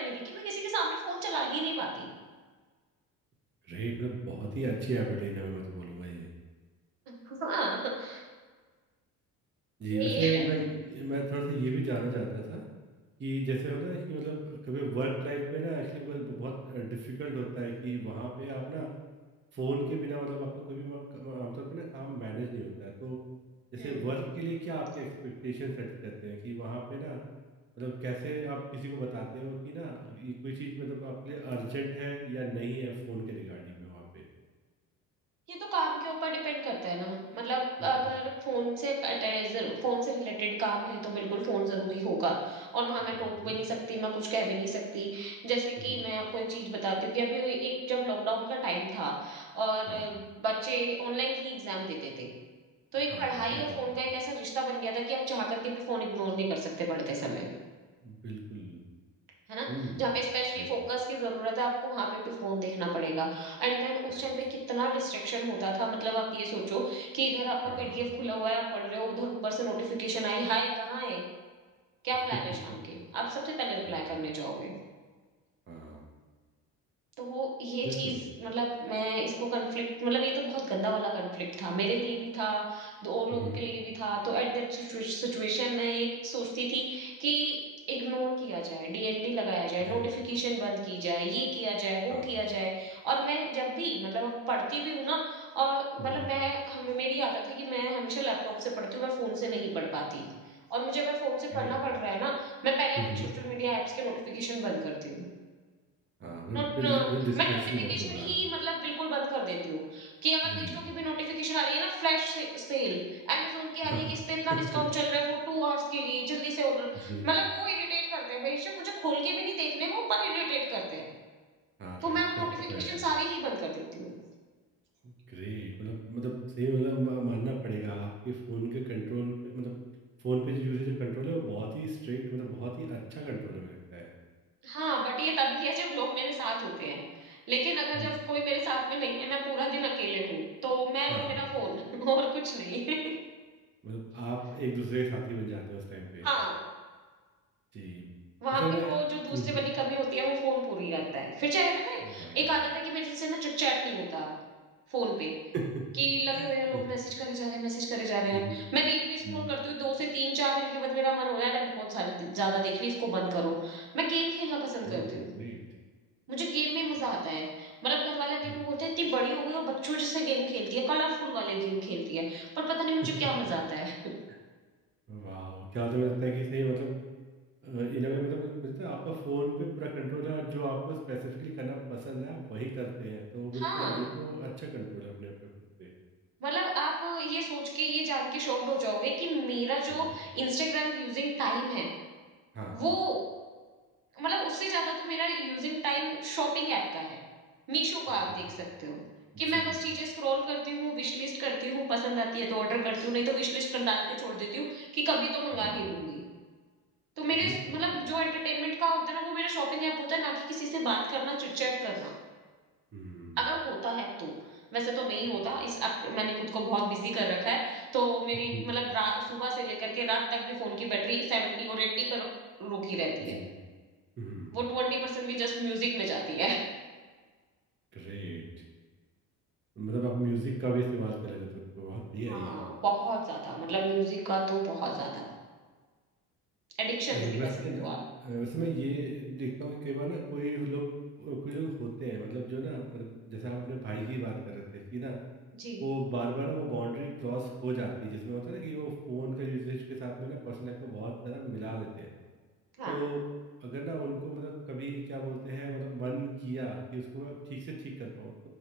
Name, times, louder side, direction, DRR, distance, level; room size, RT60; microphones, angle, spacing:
voice 1, 0.0-2.1 7.1-8.2 9.9-10.4 23.8-24.0 35.5-52.3 52.9-57.5 59.5-71.2 72.0-74.7 77.2-87.6 87.9-105.2 106.5-107.1 107.4-107.6 107.9-121.1 122.0-124.1 134.6-143.1 146.2-146.6 148.4-154.3 154.9-155.4 156.0-165.3 166.3-174.1 183.5-184.0 186.4-191.9 192.7-193.2 194.1-197.2 197.7-199.0 199.4-206.2 207.2-212.1 213.4-222.3 222.6-223.4 224.5-226.7 232.3-235.3 236.8-237.2 237.8-238.0 245.6-245.8 252.8-253.0, right 3 dB, 70° right, -1 dB, 0.9 m, -31 dB
voice 2, 3.7-6.3 9.8-12.6 13.2-18.9 19.5-23.2 23.7-27.2 27.8-34.3 43.4-43.6 49.9-50.0 53.1-53.9 58.0-58.8 59.7-60.2 60.6-60.7 64.1-64.3 67.7-68.0 73.9-74.0 75.7-76.0 77.8-78.2 83.3-83.6 89.8-90.1 92.1-92.3 96.0-96.3 101.5-101.8 103.0-103.3 106.2-108.3 110.5-110.7 113.8-114.1 114.5-114.6 117.1-117.3 121.8-122.2 122.7-122.9 125.0-129.7 130.2-134.1 138.0-138.1 141.1-141.4 143.8-146.3 147.7-148.1 148.5-149.0 149.3-149.7 152.2-152.5 155.5-155.8 156.3-156.8 158.3-158.6 159.2-159.5 164.8-165.6 168.5-168.6 175.1-177.0 177.6-185.5 185.8-185.9 189.9-190.1 192.5-192.8 199.5-199.7 205.5-205.8 207.4-207.6 207.9-208.0 212.9-213.4 218.5-218.6 223.3-223.5 224.2-224.5 227.9-228.4 229.8-231.5 231.8-232.6 237.1-237.9 238.2-240.9 241.2-245.2 245.8-252.1 252.9-253.2 253.6-258.5, right 3 dB, 30° right, 0 dB, 0.7 m, -35 dB
3.9 x 3.2 x 2.9 m, 1.4 s
supercardioid pair, 80°, 38 cm